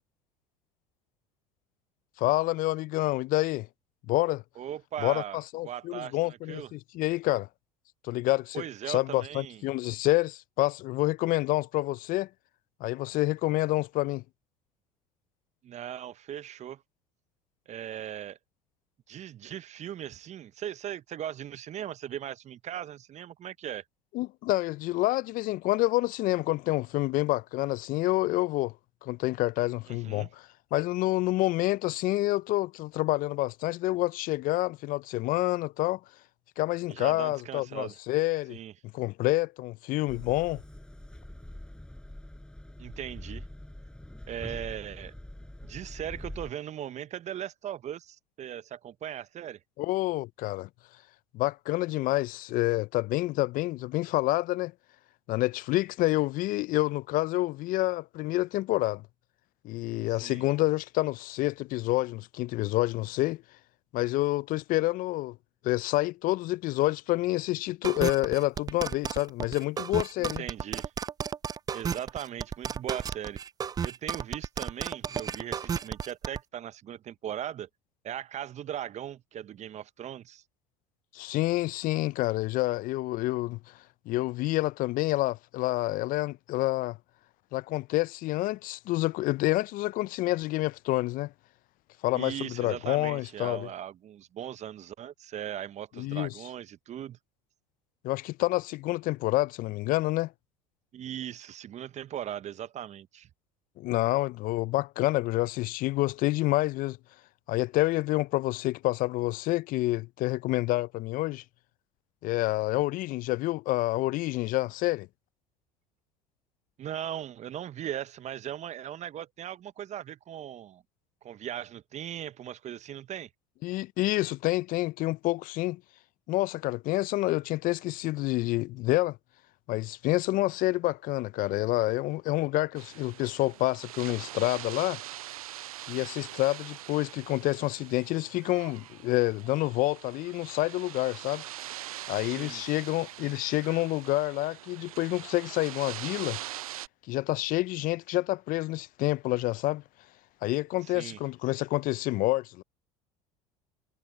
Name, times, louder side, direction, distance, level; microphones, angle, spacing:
voice 1, 2.2-3.7 4.1-4.4 5.0-7.5 8.0-12.3 12.8-14.2 24.1-28.7 29.0-36.0 36.6-38.6 38.9-40.6 49.8-50.7 51.3-54.7 55.3-59.0 59.6-63.4 63.9-65.3 65.6-70.4 81.1-83.6 84.1-87.0 87.5-91.3 92.0-93.7 96.0-96.3 98.0-100.3 103.8-107.0 107.5-111.4 112.2-115.1 123.6-125.8 126.3-129.2 129.7-135.0 135.9-141.4 142.1-146.4 147.1-149.8 150.4-152.6, left 18 dB, 50° left, 0.6 m, -28 dB
voice 2, 4.6-5.4 5.6-6.7 8.5-9.6 15.6-16.8 17.7-18.4 19.1-23.8 29.9-30.3 36.9-38.0 38.5-38.7 42.8-43.5 44.3-45.1 45.6-49.6 60.2-60.4 70.2-70.9 71.7-73.4 73.8-77.7 78.0-80.4 92.1-97.2 100.9-103.3 116.8-120.8 121.2-123.3 142.3-142.6 150.8-151.2, right 10 dB, 40° right, 1.0 m, -39 dB
sound 1, 40.1-46.5, left 1 dB, 5° left, 5.1 m, -44 dB
sound 2, 67.8-76.4, right 7 dB, 20° right, 0.4 m, -33 dB
sound 3, 132.7-146.9, right 13 dB, 85° right, 0.4 m, -43 dB
hypercardioid pair, 70°, 18 cm